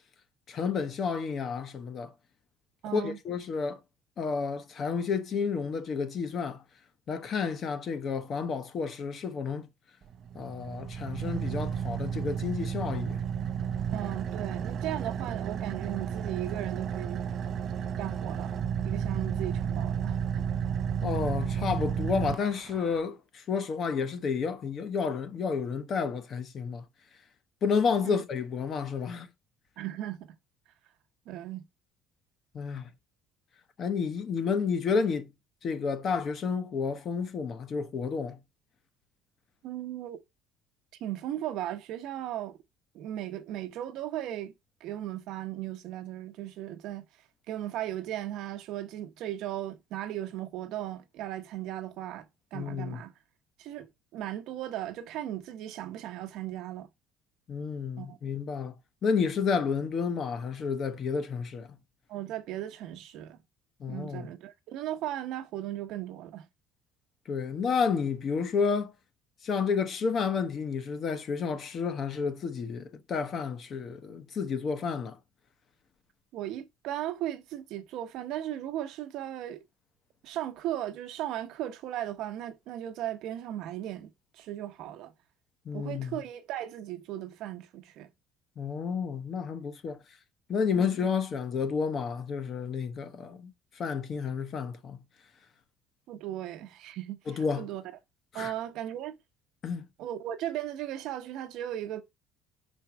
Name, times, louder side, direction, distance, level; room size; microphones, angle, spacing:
voice 1, 0.5-2.1 2.9-3.8 4.2-6.6 7.1-9.7 10.3-13.2 21.0-26.8 27.6-29.3 32.5-32.9 33.8-35.3 35.6-38.4 52.5-53.0 57.5-58.7 59.0-61.8 63.8-64.3 67.3-68.9 69.4-75.2 85.7-86.2 88.6-90.0 90.5-93.5 93.8-95.0 97.3-97.6 98.3-98.5 99.6-99.9, left 5 dB, 35° left, 0.9 m, -31 dB
voice 2, 2.8-3.2 13.9-17.3 18.0-20.5 28.0-28.2 29.8-30.4 31.3-31.7 39.6-40.2 41.0-42.6 42.9-44.5 44.8-47.1 47.5-53.1 53.6-53.9 54.1-56.9 58.0-58.2 62.1-63.4 63.9-66.5 76.3-79.6 80.2-85.1 85.7-88.1 90.7-90.9 96.1-97.8 98.3-99.2 100.0-102.0, right 12 dB, 55° right, 1.0 m, -37 dB
Car / Idling, 10.1-23.0, right 8 dB, 35° right, 0.5 m, -32 dB
5.8 x 4.4 x 4.6 m
cardioid pair, 165°, 0 cm